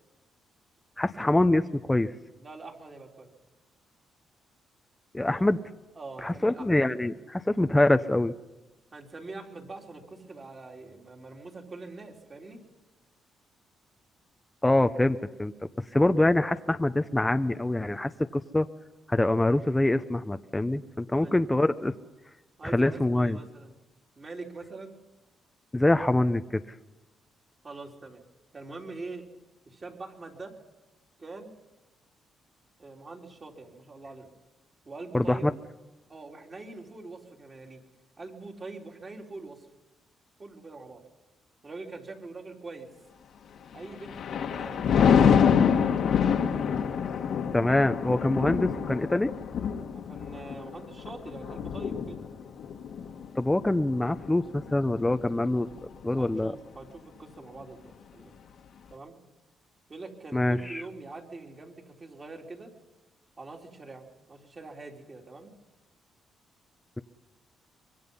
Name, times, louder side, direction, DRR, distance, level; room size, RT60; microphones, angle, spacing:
voice 1, 1.0-2.1 5.1-5.6 6.2-8.3 14.6-15.5 15.9-18.7 19.1-21.9 22.7-23.4 25.7-26.6 35.1-35.5 47.5-49.3 53.4-55.7 56.0-56.5 60.3-60.8, left 1 dB, 10° left, 9 dB, 0.8 m, -25 dB
voice 2, 2.4-3.3 5.3-5.4 6.0-6.8 8.9-12.6 21.2-21.4 22.6-23.7 24.2-24.9 27.6-28.2 28.5-29.2 29.7-30.5 31.2-31.5 32.8-34.3 34.9-35.5 36.1-37.8 38.2-39.7 40.4-41.0 41.6-42.9 43.7-45.9 49.9-52.2 56.2-58.3 58.9-59.1 59.9-62.7 63.4-65.5, right 3 dB, 35° right, 0 dB, 3.8 m, -43 dB
Thunder, 43.7-55.2 55.7-56.0, left 7 dB, 70° left, 1.7 m, -26 dB
25.0 x 22.0 x 5.6 m, 1.1 s
cardioid pair, 90°, 0 cm